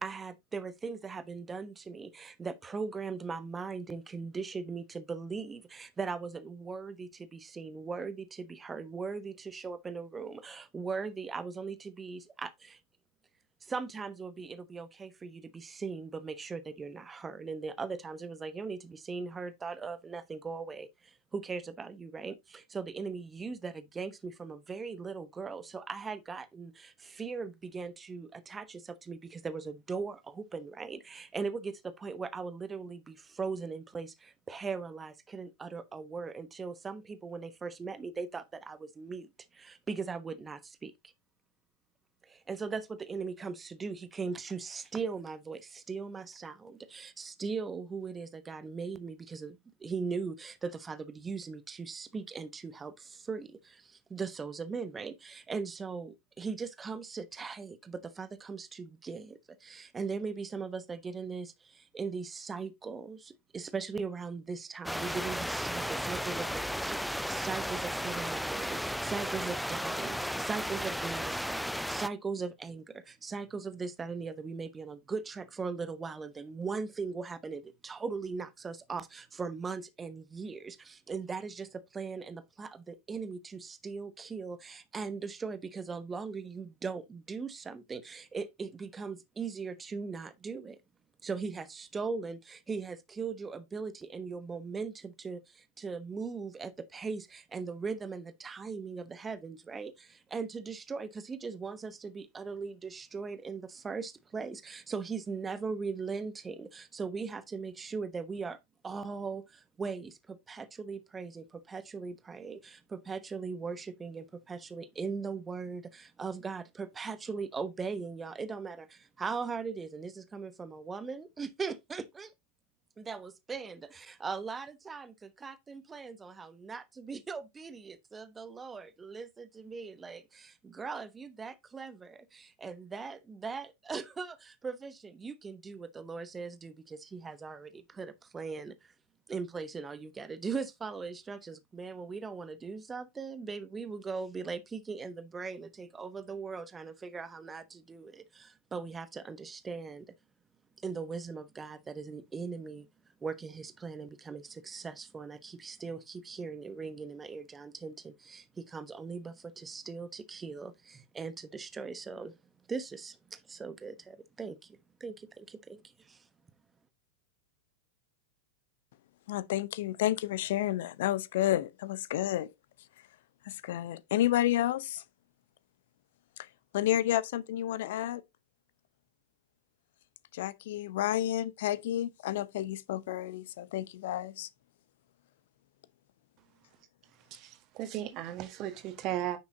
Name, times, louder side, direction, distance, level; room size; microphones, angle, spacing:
voice 1, 0.0-12.8 13.6-40.9 42.2-90.8 91.2-108.6 108.8-122.3 123.0-138.8 139.3-150.1 150.8-152.9 153.2-162.4 162.7-166.3, right 5 dB, 15° right, 1.1 m, -39 dB
sound 1, 64.9-72.1, equal, ahead, 0.5 m, -34 dB
voice 2, 169.3-172.5 173.4-175.0 176.4-176.5 176.7-178.2 180.3-184.5, left 13 dB, 55° left, 0.7 m, -30 dB
voice 3, 187.3-189.4, right 13 dB, 40° right, 1.6 m, -36 dB
9.7 x 6.1 x 2.8 m
figure-of-eight pair, 90°, 0 cm